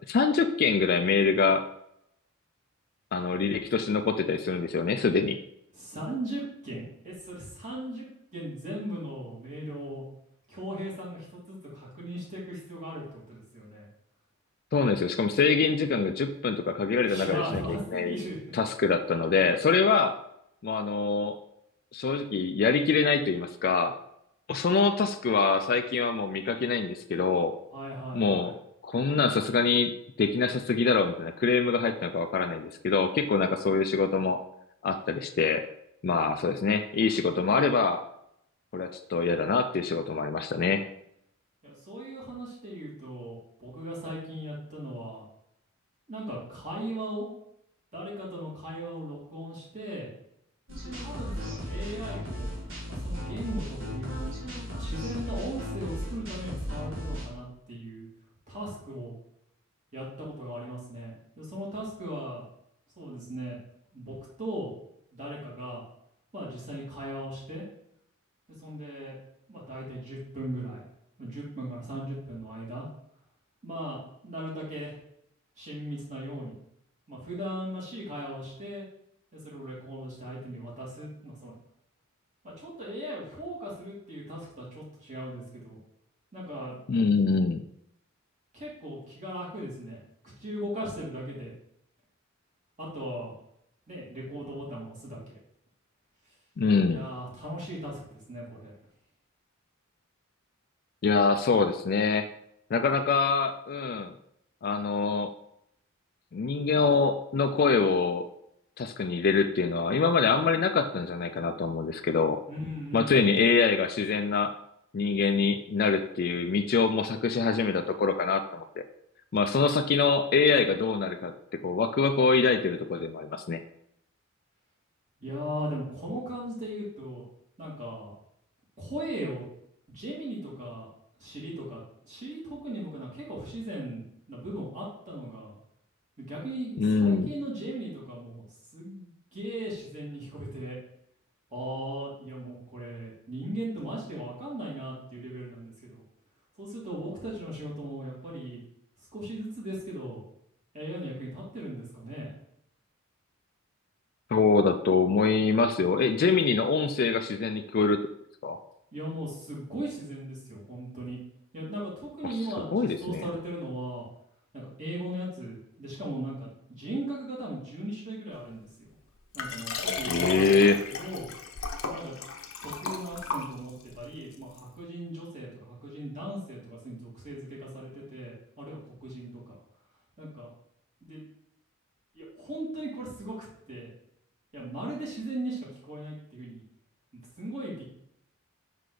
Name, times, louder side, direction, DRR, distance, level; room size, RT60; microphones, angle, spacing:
voice 1, 0.1-1.6 3.1-5.4 14.7-18.2 18.5-20.1 20.6-21.4 21.9-23.9 24.5-27.5 28.1-28.5 28.8-34.4 34.8-35.6 36.0-38.0 38.7-40.9 86.9-87.6 96.6-97.1 101.0-102.3 102.7-104.1 104.6-105.3 106.3-108.3 108.8-112.4 112.9-114.5 114.9-118.8 119.3-121.3 121.6-123.6 136.8-137.3 154.3-158.0 158.4-158.6 162.7-163.2 170.1-170.8, left 4 dB, 45° left, 6 dB, 0.4 m, -25 dB
voice 2, 5.7-8.1 8.3-10.0 10.5-13.9 17.0-18.4 27.7-28.5 41.6-45.2 46.1-47.3 47.9-50.1 50.9-52.5 53.0-54.3 54.7-58.1 58.5-59.1 59.9-62.4 63.0-63.6 63.9-64.7 65.1-65.8 66.3-67.6 68.6-69.2 69.5-70.9 71.2-72.9 73.6-74.0 74.2-74.9 75.6-76.6 77.1-78.9 79.3-81.5 82.4-85.8 86.3-86.8 88.5-90.0 90.4-91.5 92.8-93.3 93.9-95.4 96.8-98.7 112.5-113.4 125.2-127.2 127.6-128.1 128.8-129.4 129.9-130.9 131.2-135.5 136.2-138.4 138.7-140.8 141.5-146.0 146.6-148.6 149.1-150.2 150.7-152.3 158.9-161.2 161.5-164.1 164.8-168.9 169.3-170.6 170.9-171.3 171.9-172.1 172.6-179.5 180.2-180.5 181.0-181.2 182.1-183.9 184.5-186.6 187.4-187.9, right 1 dB, 35° right, -5 dB, 2.6 m, -38 dB
sound 1, 50.7-57.3, equal, 65° right, 1.9 m, -35 dB
Liquid, 169.3-173.9 174.6-174.7, left 4 dB, 75° left, 0.7 m, -34 dB
5.6 x 4.9 x 4.0 m, 0.75 s
head